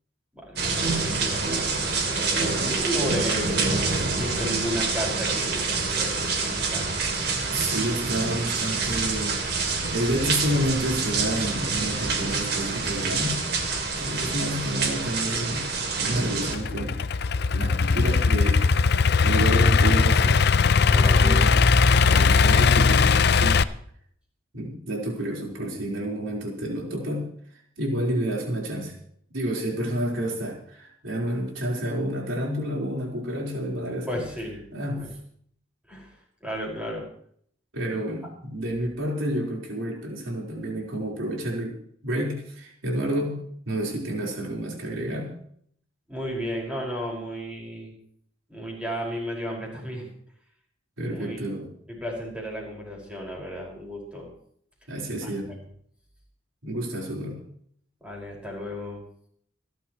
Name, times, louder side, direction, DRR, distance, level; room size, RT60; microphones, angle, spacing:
voice 1, 0.3-3.7 4.2-7.4 20.9-21.4 22.0-22.6 34.1-34.6 34.9-35.1 35.9-36.1 36.4-37.1 46.1-48.0 48.5-50.1 51.1-51.4 51.9-54.3 55.2-55.3 58.0-59.0, equal, 5° right, -3 dB, 5.4 m, -34 dB
sound 1, 0.6-16.5, right 4 dB, 55° right, 3.0 m, -27 dB
voice 2, 7.5-9.4 9.9-13.6 14.0-15.6 16.0-17.0 17.5-18.6 19.2-20.5 20.9-21.7 22.1-23.8 24.5-27.3 27.8-28.9 29.3-34.2 34.7-35.1 37.7-41.7 42.0-45.3 51.0-51.7 54.9-55.5 56.6-57.5, right 1 dB, 80° right, -2 dB, 4.4 m, -29 dB
Idling / Accelerating revving vroom, 16.5-23.6, left 5 dB, 55° left, 0.5 m, -19 dB
28.0 x 11.5 x 3.1 m, 0.64 s
head